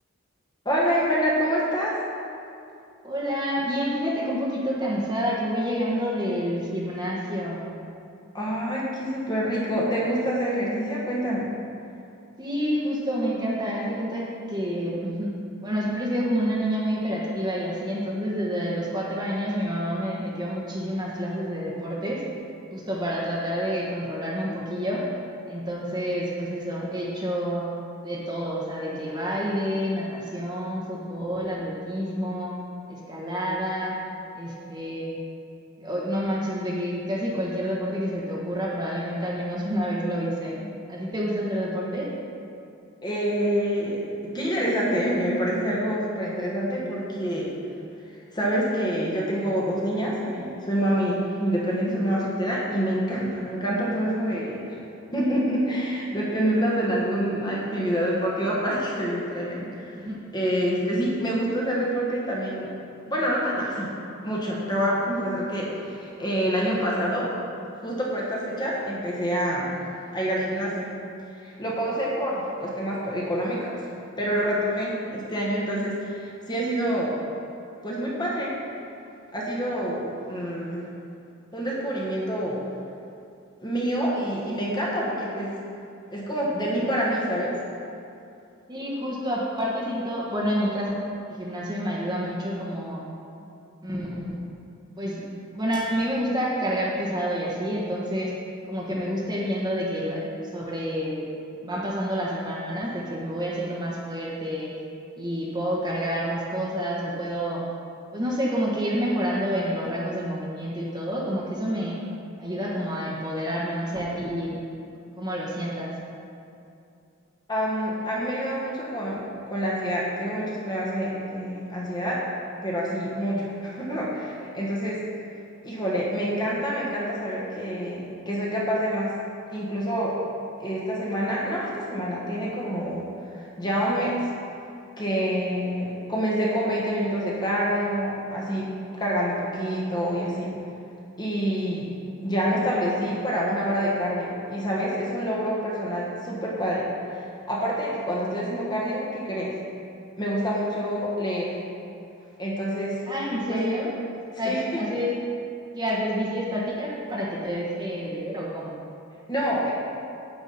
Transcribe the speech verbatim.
Hola, Ivana, ¿cómo estás? Hola, bien, fíjate que un poquito cansada que voy llegando del gimnasio. Ay, qué súper rico. ¿Te gusta hacer ejercicio? Cuéntame. Sí, justo me encanta. Haz de cuenta que, bueno, siempre he sido como una niña muy hiperactiva y así, entonces desde los cuatro años mi mamá me metió a muchísimas clases de deportes, justo para tratar de controlarme un poquillo. Entonces, pues eso, he hecho de todo, o sea, de que baile, natación, fútbol, atletismo, escalada, este, o- no manches, de que casi cualquier deporte que se te ocurra, probablemente al menos una vez lo hice. ¿A ti te gusta hacer deporte? Eh, qué interesante, me parece algo súper interesante porque sabes que yo tengo dos niñas, soy, soy mami independiente, soy mamá soltera y me encanta, me encanta todo eso de, de tenerlas en alguna actividad deportiva para que se distraigan. Este, sí, me gusta hacer deporte también. Bueno, no tanto, sí, mucho. Te voy a confesar que eh, el año pasado, justo por estas fechas, empecé a, a ir al gimnasio. Lo pausé por pues temas po- económicos, pero lo retomé este año, entonces sí ha sido pues muy padre. Ha sido mm, un descubrimiento mío y, y me encanta porque pues es como de mí para mí, ¿sabes? Sí, justo aparte siento, bueno, en mi caso el gimnasio me ayuda mucho como, mm, pues, bueno, a mí me gusta cargar pesado y así, entonces como que me gusta ir viendo de que la- sobre van pasando las semanas, de que me voy haciendo más fuerte y puedo cargar más cosas o puedo, pues no sé, como que ir mejorando en los rangos de movimiento y todo, como que eso me ayuda como a empoderarme, no sé a ti cómo lo sientas. Am, a mí me ayuda mucho con, con la ansiedad. Tengo muchos problemas de, de ansiedad, pero así, mucho. Entonces, híjole, me encanta, me encanta saber que, que soy capaz de más. Incluso esta semana, no, esta semana, tiene como ya un mes que comencé con veinte minutos de cardio, así cargando poquito y así. Y ya me establecí para una hora de cardio. Y sabes, es un logro personal súper padre. Aparte de que cuando estoy haciendo cardio, ¿qué crees? Me gusta mucho leer. Entonces, Ah, ¿en pues serio? O sea, sí. ¿haces, qué haces? ¿Bici estática para que te deje leer o cómo? No,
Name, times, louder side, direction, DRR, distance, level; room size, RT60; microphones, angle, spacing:
voice 1, 0.6-2.0 8.3-11.5 43.0-47.5 48.3-54.8 55.1-60.0 60.3-62.7 63.1-63.9 64.2-67.3 67.8-69.7 70.1-70.9 71.4-73.7 74.2-77.2 77.8-78.5 79.3-80.8 81.5-82.6 83.6-85.5 86.1-87.5 117.5-119.2 119.5-122.2 122.6-125.0 125.6-129.1 129.5-130.2 130.6-133.0 133.3-134.2 135.0-138.7 139.0-140.5 141.2-141.9 142.2-146.8 147.1-149.5 150.1-151.5 152.4-153.1 153.5-153.6 154.3-154.6 159.3-159.7, equal, 20° left, -5 dB, 1.4 m, -27 dB
voice 2, 3.0-7.6 12.4-15.3 15.6-22.2 22.7-25.0 25.5-27.6 28.0-32.5 32.9-34.0 34.3-35.1 35.8-40.6 40.9-42.1 59.9-60.2 88.7-90.9 91.3-93.0 93.8-94.4 95.0-95.2 95.5-98.3 98.7-100.2 100.5-101.2 101.6-104.7 105.2-107.6 108.1-112.0 112.4-114.6 115.2-115.9 153.1-153.9 154.4-155.1 155.7-158.8, equal, 20° right, -5 dB, 1.2 m, -28 dB
9.5 x 8.1 x 4.2 m, 2.6 s
head